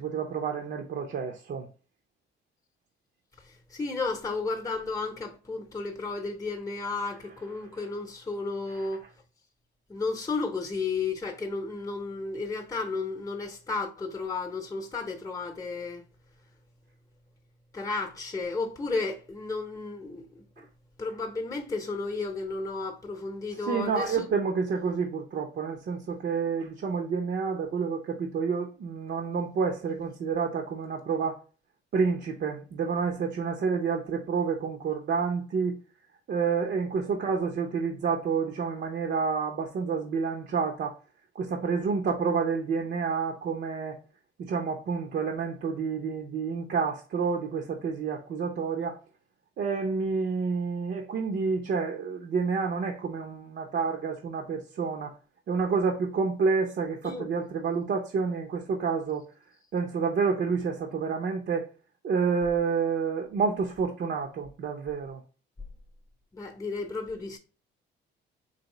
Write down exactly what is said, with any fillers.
poteva provare nel processo. Sì, no, stavo guardando anche appunto le prove del D N A che comunque non sono, non sono così, cioè che non, non- in realtà non, non è stato trovato, non sono state trovate tracce, oppure non, probabilmente sono io che non ho approfondito Sì, no, io adesso. temo che sia così purtroppo, nel senso che diciamo il D N A, da quello che ho capito io, non, non può essere considerata come una prova principe, devono esserci una serie di altre prove concordanti eh, e in questo caso si è utilizzato diciamo in maniera abbastanza sbilanciata questa presunta prova del D N A come diciamo appunto elemento di, di- di incastro di questa tesi accusatoria e, mi- e quindi cioè, il D N A non è come una targa su una persona, è una cosa più complessa che è fatta di altre valutazioni e in questo caso penso davvero che lui sia stato veramente eh, molto sfortunato, davvero. Beh, direi proprio di sì.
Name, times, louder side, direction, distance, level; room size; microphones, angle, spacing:
voice 1, 0.0-1.7 8.7-8.9 23.6-31.4 31.9-35.8 36.3-40.9 41.3-44.0 44.4-49.0 49.6-55.1 55.5-59.2 59.7-61.7 62.0-65.2, right 5 dB, 60° right, 0.7 m, -29 dB
voice 2, 3.7-9.0 9.9-16.0 17.7-20.2 21.0-24.3 57.0-57.3 66.3-67.4, left 3 dB, 15° left, 0.8 m, -33 dB
4.1 x 3.1 x 3.0 m
cardioid pair, 90°, 20 cm